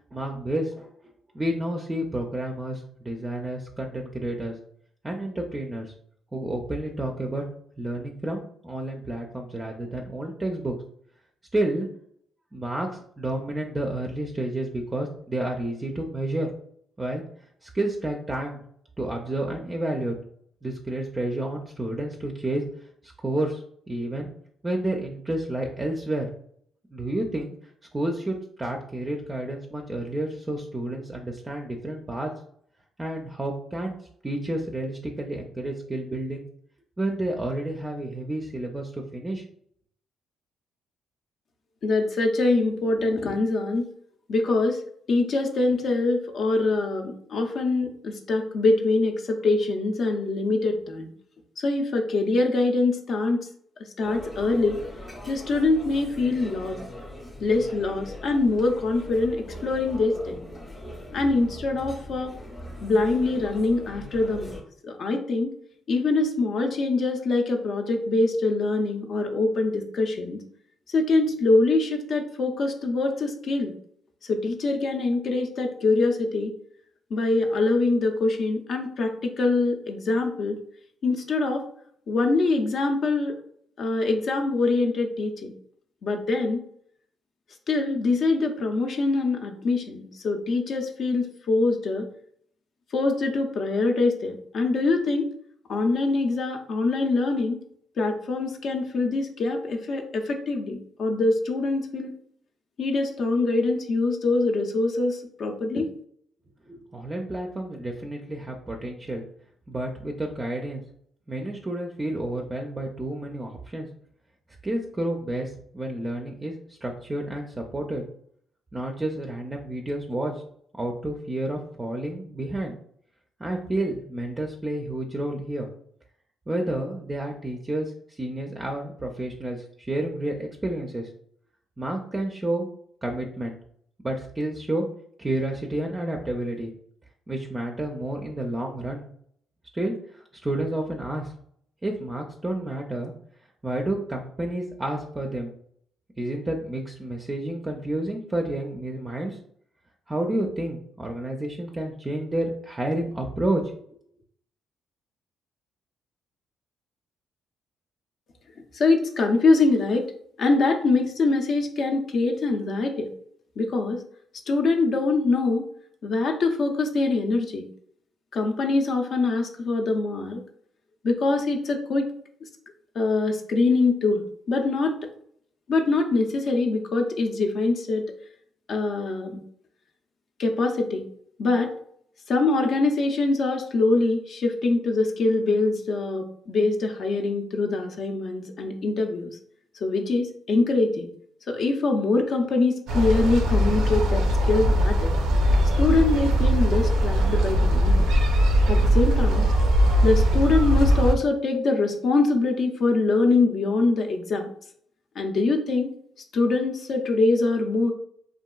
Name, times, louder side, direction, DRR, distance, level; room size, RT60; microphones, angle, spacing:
voice 1, 0.1-0.9 1.3-4.6 5.0-5.9 6.3-7.5 7.8-10.8 11.5-11.9 12.5-12.9 13.2-16.5 17.0-17.2 17.6-18.6 19.0-20.1 20.6-22.6 23.2-24.3 24.6-26.3 26.9-27.6 27.9-32.3 33.0-34.0 34.2-36.5 37.0-39.4 106.7-109.2 109.7-110.8 111.3-113.9 114.6-118.1 118.7-120.4 120.8-122.8 123.4-125.7 126.5-131.1 131.8-132.7 133.0-133.5 134.0-134.9 135.2-136.7 137.3-139.0 139.7-141.3 141.8-143.1 143.6-145.5 146.2-149.4 150.1-153.6, right 1 dB, 20° right, 1 dB, 0.4 m, -30 dB
voice 2, 41.8-43.8 44.3-44.8 45.1-51.1 51.6-53.4 54.0-54.8 55.3-56.8 57.4-60.5 61.1-62.3 62.8-65.5 65.9-70.4 70.9-73.7 74.3-76.5 77.1-80.5 81.0-81.6 82.1-83.3 83.8-85.5 86.0-86.6 87.7-92.1 92.9-95.3 95.7-97.6 98.0-102.1 102.8-105.9 158.7-160.1 160.4-163.1 163.6-164.0 164.5-165.6 166.0-167.7 168.3-170.4 171.0-172.1 172.9-174.9 175.7-178.1 178.7-179.4 180.4-181.0 181.4-181.7 182.3-189.3 189.8-191.1 191.5-195.1 195.8-198.1 198.7-199.5 200.0-204.5 205.2-205.9 206.3-207.9, left 3 dB, 60° left, 3 dB, 0.5 m, -24 dB
sound 1, 54.0-64.6, equal, 20° left, 0.7 m, -40 dB
sound 2, 192.9-201.1, equal, 85° right, 0.4 m, -20 dB
2.8 x 2.4 x 2.3 m, 0.63 s
cardioid pair, 90°, 0 cm